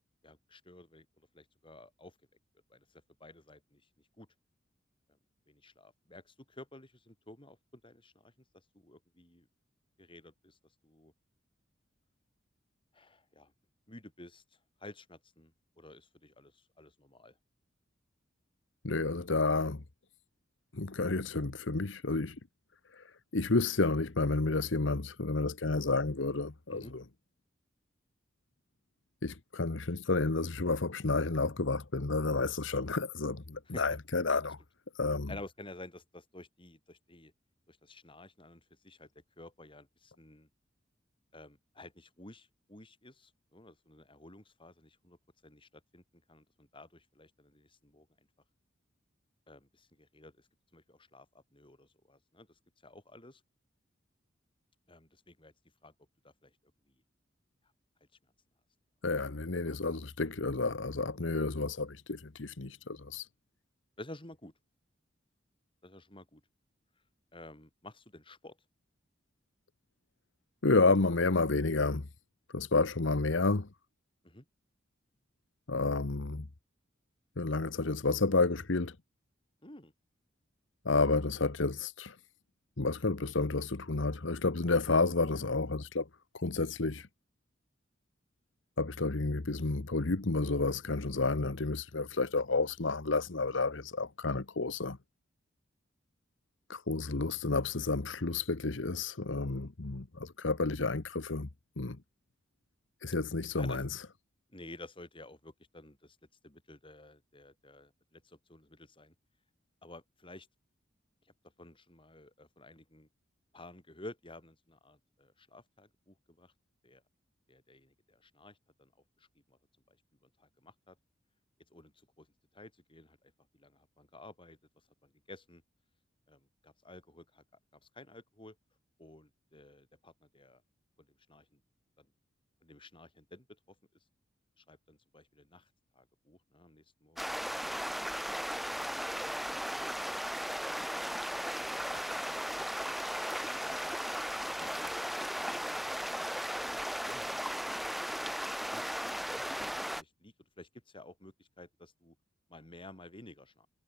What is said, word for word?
ja, gestört we oder vielleicht sogar aufgeweckt wird, weil das ist ja für beide Seiten nicht nicht gut, ähm, wenig Schlaf. Merkst du körperliche Symptome aufgrund deines Schnarchens, dass du irgendwie gerädert bist, dass du, ja, müde bist, Halsschmerzen oder ist für dich alles alles normal? Ne, also da kann ich jetzt für für mich also ich ich wüsste ja noch nicht mal, wenn mir das jemand wenn mir das keiner sagen würde. Mhm. Also ich kann mich nicht dran erinnern, dass ich schon mal vom Schnarchen aufgewacht bin, ne? Wer weiß das schon. Also, nein, keine Ahnung. Nein, Ähm, aber es kann ja sein, dass dass durch die durch die durch das Schnarchen an und für sich halt der Körper ja 'n bisschen, ähm, halt nicht ruhig ruhig ist, ne, dass so 'ne Erholungsphase nicht hundertprozentig stattfinden kann und dass man dadurch vielleicht dann am nächsten Morgen einfach, ähm, 'n bisschen gerädert ist. Es gibt zum Beispiel auch Schlafapnoe oder so was, ne? Das gibt's ja auch alles. Ähm, deswegen wäre jetzt die Frage, ob du da vielleicht irgendwie, ja, Halsschmerzen hast oder ja, ja, ne, ne, das also ich denke also also Apnoe oder so was habe ich definitiv nicht. Also das das ist ja schon mal gut. Das ist ja schon mal gut. Ähm, machst du denn Sport? Ja, mal mehr, mal weniger. Das war schon mal mehr. Mhm. Ähm, ja, lange Zeit jetzt Wasserball gespielt, Hm. aber das hat jetzt weiß gar nicht, ob das damit was zu tun hat. Also, ich glaube, in der Phase war das auch. Also, ich glaube, grundsätzlich habe ich, glaube ich, irgendwie 'n bisschen Polypen oder so was, kann schon sein, ne? Die müsste ich mir vielleicht auch rausmachen lassen, aber da habe ich jetzt auch keine große große Lust und ob's das am Schluss wirklich ist, ähm, hm, also körperliche Eingriffe, hm, ist jetzt nicht so Ja, das meins. ne, das sollte ja auch wirklich dann das letzte Mittel der der der letzte Option des Mittels sein. Aber vielleicht ich habe davon schon mal, äh, von einigen Paaren gehört, die haben dann so 'ne Art, äh, Schlaftagebuch gemacht. Der der derjenige, der schnarcht, hat dann aufgeschrieben, was er zum Beispiel über 'n Tag gemacht hat. Jetzt ohne zu groß ins Detail zu gehen, halt einfach, wie lange hat man gearbeitet, was hat man gegessen, ähm, gab's Alkohol, ka ga gab's keinen Alkohol und, äh, der Partner, der von dem Schnarchen dann von dem Schnarchenden betroffen ist, schreibt dann zum Beispiel 'nen Nachttagebuch, ne, am nächsten Morgen. Genau. Und und guckt, wie es wie es vielleicht liegt und vielleicht gibt's ja auch Möglichkeiten, dass du mal mehr, mal weniger schnarchst.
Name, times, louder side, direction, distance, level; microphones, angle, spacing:
voice 1, 0.2-2.2 2.7-3.8 4.2-4.3 5.5-8.3 8.7-9.5 10.0-10.6 10.8-11.1 12.9-13.5 13.9-17.4 26.7-26.9 33.7-33.8 34.3-34.4 35.3-37.3 37.7-39.1 39.4-40.5 41.3-45.2 45.4-46.0 46.3-48.1 49.5-52.5 52.8-53.4 54.9-55.5 55.8-55.9 56.2-56.5 56.9-57.0 59.7-59.8 64.0-64.5 65.8-66.4 67.3-68.6 74.2-74.4 79.6-79.9 103.5-103.8 104.5-106.2 106.4-109.1 109.8-110.5 111.6-113.1 113.5-116.5 116.8-117.0 117.5-118.9 119.2-119.6 119.9-120.0 120.2-121.0 121.7-122.3 122.5-124.6 125.0-125.6 126.3-127.4 127.8-128.6 129.0-130.6 131.0-131.6 132.0-132.1 132.6-133.8 134.6-138.6 141.7-143.9 144.3-145.7 146.6-147.5 148.7-152.2 152.5-153.7, left 2 dB, 25° left, 7.4 m, -53 dB
voice 2, 18.8-19.8 20.7-22.4 23.0-23.1 23.3-27.0 29.2-34.6 35.0-35.3 59.0-63.3 70.6-72.0 72.5-73.7 75.7-76.4 77.4-78.9 80.8-82.1 82.8-86.1 86.3-87.1 88.8-95.0 96.7-101.5 101.8-102.0 103.0-103.9, left 3 dB, 75° left, 1.2 m, -30 dB
sound 1, 137.2-150.0, equal, ahead, 0.3 m, -36 dB
head